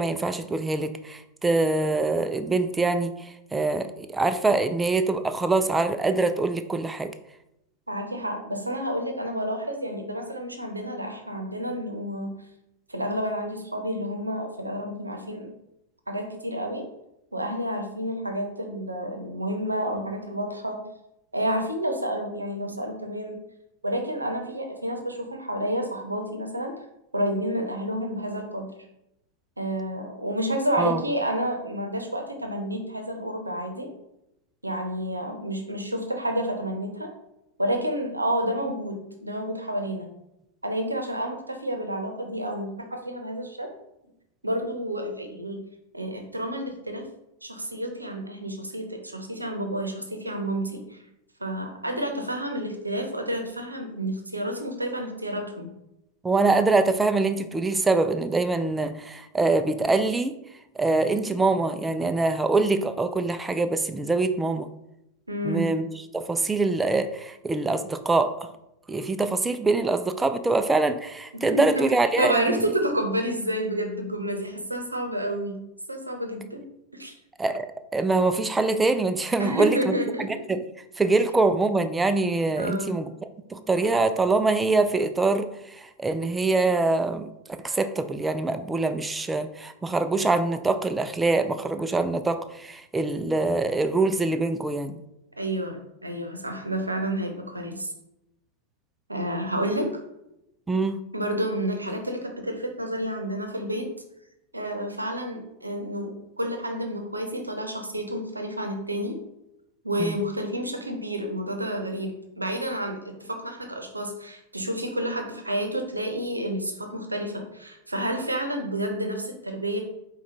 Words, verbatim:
ما ينفعش تقولها لك. البنت يعني عارفة ان هي تبقى خلاص قادرة تقول لك كل حاجة. معاكي حق، بس انا هقول لك انا بلاحظ يعني ده مثلا مش عندنا، لا احنا عندنا انه في الاغلب انا عندي صحابي اللي هم في الاغلب ممكن يبقوا عارفين حاجات كتير قوي، واهلي عارفين الحاجات ال- المهمة او الحاجات الواضحة. آه، عارفين لو سألوا، يعني لو سألوا تمام. ولكن انا في في ناس بشوفهم حواليا صحباتي مثلا قريبين من اهلهم بهذا القدر. آه ومش هكذب اه. عليكي، انا ما جاش وقت تمنيت هذا القرب عادي. يعني مش مش شفت الحاجة فتمنيتها، ولكن اه ده موجود، ده موجود حوالينا. انا يمكن عشان انا مكتفية بالعلاقة دي او مرتاحة فيها بهذا الشكل. برضو يعني آه، طالما الاختلاف شخصيتي عن اهلي، شخصيتي شخصيتي عن بابايا، شخصيتي عن مامتي، فقادرة اتفهم الاختلاف وقادرة اتفهم ان اختياراتي مختلفة عن اختياراتهم. وانا قادره اتفهم اللي انت بتقوليه. السبب ان دايما آه، بيتقال لي آه، انت ماما، يعني انا هقول لك اه كل حاجه بس من زاويه ماما، امم. م- مش تفاصيل ال- آه، الاصدقاء. يعني في تفاصيل بين الاصدقاء بتبقى فعلا تقدري تقولي طب عليها. عرفتي تتقبلي ازاي بجد الجملة دي؟ حاساها صعبة قوي، حاساها صعبة جدا. ما هو فيش حل تاني. انت بقول لك ما في حاجات في جيلكم عموما، يعني انت اه. ممكن تختاريها طالما هي في اطار ان هي acceptable، يعني مقبولة. مش ما خرجوش عن نطاق الاخلاق، ما خرجوش عن نطاق الرولز اللي بينكم يعني. ايوه ايوه صح، ده فعلا هيبقى كويس. أه هقولك، امم. برضو من الحاجات اللي كانت بتلفت نظري عندنا في البيت أه فعلا انه كل حد من اخواتي طالع شخصيته مختلفة عن التاني، ومختلفين بشكل كبير. الموضوع ده غريب بعيدا عن اتفاقنا احنا كأشخاص. تشوفي كل حد في حياته تلاقي الصفات مختلفة. فهل فعلا بجد نفس التربية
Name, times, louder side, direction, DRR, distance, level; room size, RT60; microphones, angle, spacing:
voice 1, 0.0-7.1 30.8-31.0 56.2-60.4 60.8-64.7 65.4-65.9 66.1-68.4 68.9-72.6 77.4-77.7 77.9-80.6 81.0-83.1 83.5-85.5 85.8-87.3 87.6-95.0 100.7-101.0 110.0-110.2, right 3 dB, 10° right, 9 dB, 0.3 m, -24 dB
voice 2, 7.9-12.4 12.9-15.5 16.1-16.9 17.3-20.8 21.3-23.4 23.8-26.7 27.1-28.7 29.6-33.9 34.6-37.1 37.6-40.1 40.6-43.7 44.4-45.6 45.9-47.1 47.4-51.0 51.4-55.7 65.3-65.7 71.3-75.6 75.9-76.6 76.9-77.1 79.4-80.4 82.6-83.0 95.4-97.9 99.1-99.9 101.1-103.9 104.5-106.1 106.4-109.2 109.8-119.8, equal, 85° right, 3 dB, 0.7 m, -30 dB
4.8 x 2.3 x 3.9 m, 0.86 s
figure-of-eight pair, 90°, 0 cm